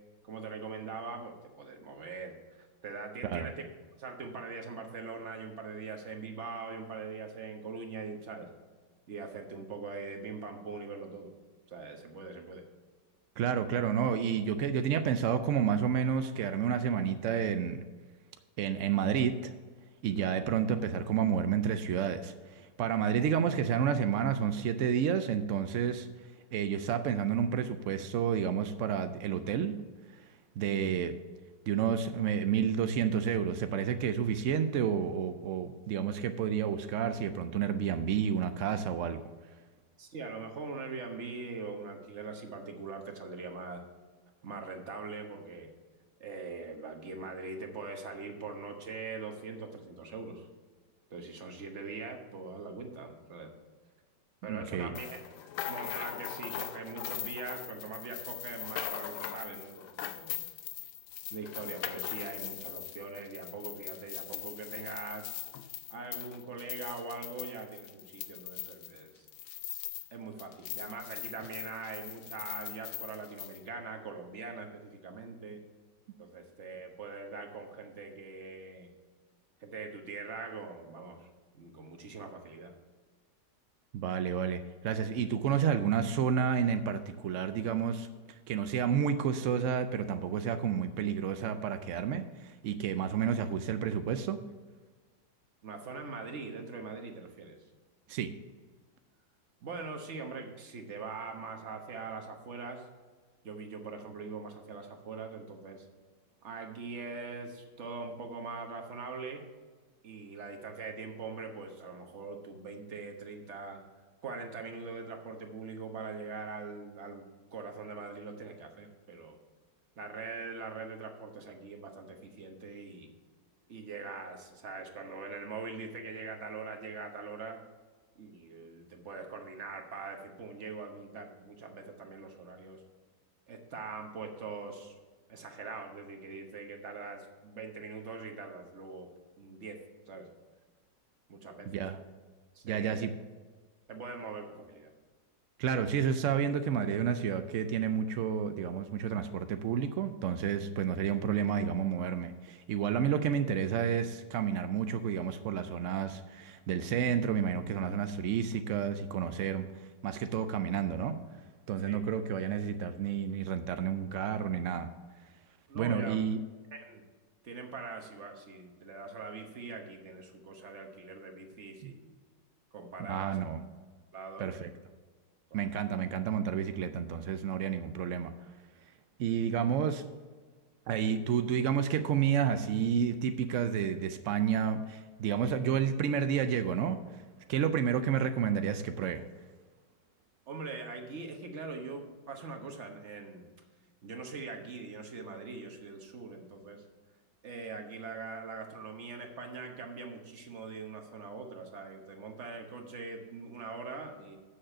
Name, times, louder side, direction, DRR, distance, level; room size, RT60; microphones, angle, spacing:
voice 1, 0.2-3.6 4.0-8.5 9.1-11.3 11.7-12.6 20.1-20.3 40.0-43.8 44.4-45.7 46.2-50.5 51.1-53.5 54.4-55.2 55.6-60.5 61.3-65.3 65.9-69.3 70.1-75.6 76.2-78.9 79.6-81.3 81.5-82.7 95.6-97.6 99.6-102.8 103.4-105.9 106.4-109.4 110.0-113.8 114.2-119.4 120.0-123.1 123.7-127.6 128.1-132.8 133.5-134.9 135.3-139.1 139.4-139.8 140.1-140.3 141.3-141.7 142.5-143.1 143.9-144.9 161.8-162.0 165.7-166.2 166.7-167.0 167.4-172.2 172.7-173.4 174.1-174.7 175.5-175.6 190.5-193.5 194.0-196.8 197.4-204.4, right 4 dB, 45° right, 3 dB, 1.3 m, -42 dB
voice 2, 13.4-17.8 18.6-19.5 20.0-26.1 26.5-29.8 30.6-31.1 31.7-39.2 54.5-54.9 83.9-88.1 88.5-94.4 98.1-98.3 141.7-142.0 142.6-143.1 145.6-161.2 161.7-164.9 165.7-166.4 171.8-171.9 173.1-173.6 174.4-174.7 175.5-178.3 179.2-180.0 180.9-187.0 187.5-189.2, right 8 dB, 85° right, 9 dB, 0.6 m, -30 dB
sound 1, 54.9-70.1 70.4-73.6, left 11 dB, 75° left, 0.7 m, -41 dB
7.5 x 6.6 x 6.5 m, 1.4 s
omnidirectional pair, 1.9 m